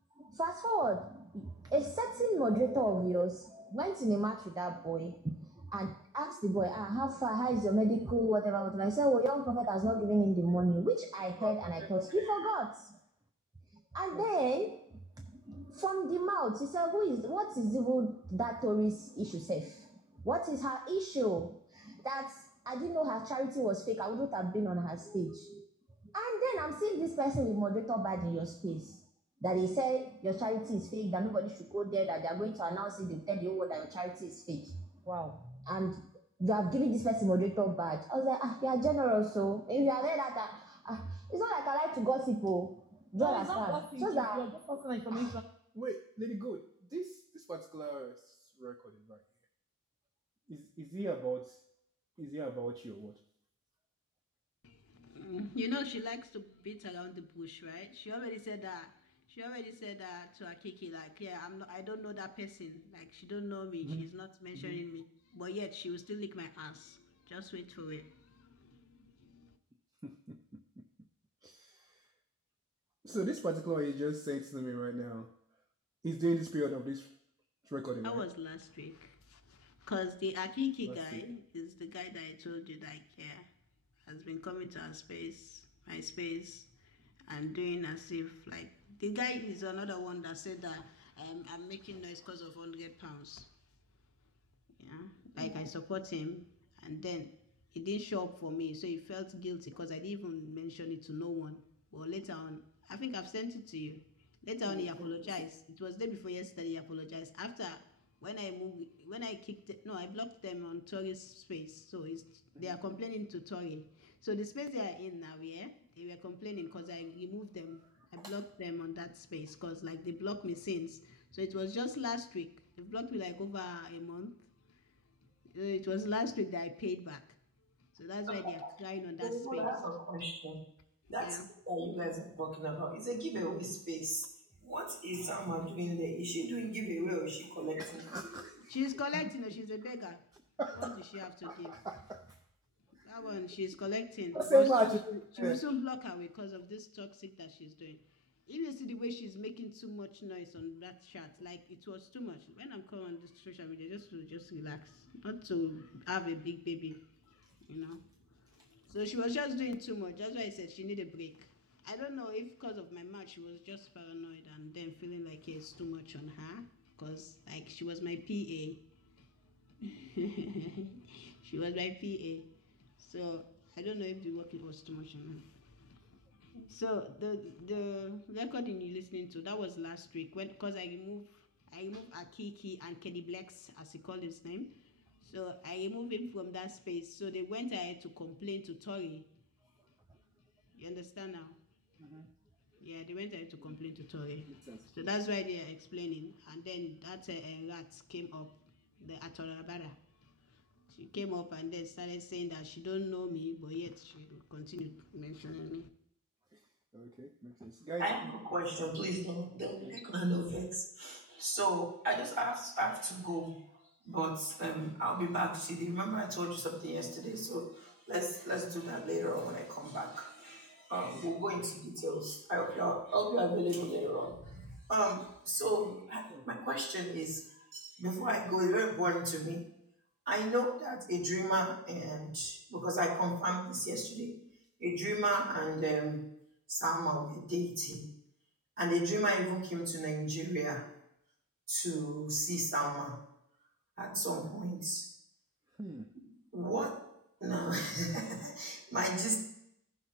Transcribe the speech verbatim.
Fast forward, a certain moderator of yours went in a match with that boy and asked the boy, ah, how far, how is your medical, whatever, whatever. I said, well, young prophet has not given him the money, which I heard and I thought he forgot. And then, from the mouth, he said, who is, what is even that tourist issue safe? What is her issue? That I didn't know her charity was fake. I wouldn't have been on her stage. And then I'm seeing this person with moderator badge in your space. That they say your charity is fake, that nobody should go there, that they are going to announce it, they tell the whole world that your charity is fake. Wow. And you have given this person moderator badge. I was like, ah, you are generous, so if you are there, that ah, it's not like I like to gossip, oh. No, it's not gossip. Just that you're just personal information. Wait, Lady Good, this this particular recording right here, is is he about is he about you or what? You know she likes to beat around the bush, right? She already said that. She already said that to Akiki, like, yeah, I'm not, I don't know that person. Like, she don't know me. Mm-hmm. She's not mentioning mm-hmm. me. But yet, she will still lick my ass. Just wait for it. So this particular you just said to me right now is during this period of this recording. That right? was last week. Because the Akiki last guy week. is the guy that I told you that, yeah, has been coming to our space, my space, and doing as if, like, the guy is another one that said that um, I'm making noise because of one hundred pounds. Yeah, like I support him, and then he didn't show up for me, so he felt guilty because I didn't even mention it to no one. But later on, I think I've sent it to you. Later on, he apologized. It was the day before yesterday. He apologized after when I moved, when I kicked it. No, I blocked them on Tori's space, so it's, they are complaining to Tori. So the space they are in now, yeah, they were complaining because I removed them. I blocked them on that space because like they blocked me since. So it was just last week. They blocked me like over a month. It was last week that I paid back. So that's why they are crying on that space. That's yeah. what you guys are talking about. It's a giveaway space. What is someone doing there? Is she doing giveaway or is she collecting? She's collecting, or she's a beggar. What does she have to give? That one, she's collecting. So much. She will soon block her because of this toxic that she's doing. If you see the way she's making too much noise on that chat, like it was too much. When I'm coming on this social media, just to just relax, not to have a big baby, you know. So she was just doing too much. That's why I said she needed a break. I don't know if because of my mouth, she was just paranoid and then feeling like it's too much on her. Because like she was my P A. She was my P A. So I don't know if the work was too much on her. So the the recording you're listening to, that was last week when because I removed I removed Akiki and Kenny Blacks, as he called his name. So I removed him from that space. So they went ahead to complain to Tori. You understand now? Mm-hmm. Yeah, they went ahead to complain to Tori. So that's why they are explaining. And then that uh, rat came up, the Atorabara. She came up and then started saying that she don't know me, but yet she continued mentioning me. Okay, makes sense. Guys, I have a question, please don't don't make no offense. So I just have, I have to go, but um, I'll be back. See, remember I told you something yesterday, so let's let's do that later on when I come back. Um, we'll go into details. I hope y'all, I'll be available later on. Um, so my question is, before I go, it's very important to me. I know that a dreamer and because I confirmed this yesterday, a dreamer and um, Salma were dating, and the dreamer even came to Nigeria to see Salma at some point. Hmm. What? No, my just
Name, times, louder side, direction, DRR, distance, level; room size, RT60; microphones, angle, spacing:
voice 1, 0.2-5.3 5.7-12.9 13.9-14.8 15.5-19.9 20.2-25.6 26.1-29.0 29.4-34.8 35.1-36.1 36.4-42.8 43.1-45.4 45.8-46.6 46.9-48.1 48.6-48.8 49.1-49.2 50.5-51.4 52.2-53.1 63.8-64.1 64.5-64.8 70.0-70.4 71.4-71.5 73.0-75.3 76.0-77.1 77.7-78.2 95.3-95.5 104.7-104.8 137.8-138.7 140.6-141.0 141.4-142.2 143.2-143.4 144.3-145.6 192.1-192.3 194.7-194.8 206.9-208.0 221.1-221.2 226.3-226.4 245.8-246.0, right 1 dB, 15° right, 5 dB, 0.5 m, -33 dB
voice 2, 54.6-58.9 59.3-65.1 65.3-69.5 78.0-83.4 84.1-86.6 87.3-93.5 94.8-96.5 96.8-97.3 97.7-101.6 101.9-104.0 104.5-107.8 108.2-112.2 112.6-115.7 116.0-117.8 118.1-122.5 122.8-124.4 125.5-127.2 128.0-129.7 131.2-131.5 138.7-140.2 140.7-141.8 143.0-148.0 148.5-157.0 157.3-157.4 157.7-158.0 158.9-161.5 161.8-166.7 167.0-168.8 169.2-169.3 169.8-172.4 173.0-181.2 181.7-184.8 185.2-189.2 190.7-191.5 192.8-198.5 199.0-199.9 200.2-200.3 200.9-205.9, left 3 dB, 75° left, 7 dB, 0.8 m, -41 dB
voice 3, 129.2-130.6 131.1-131.4 131.7-134.2 134.6-138.5 208.0-213.6 214.0-229.6 230.3-234.4 234.8-236.3 236.7-238.1 238.8-240.9 241.7-243.2 244.0-245.1 246.2-247.1 247.4-249.3, right 1 dB, 45° right, -3 dB, 3.7 m, -35 dB
15.5 x 5.8 x 2.7 m, 0.74 s
head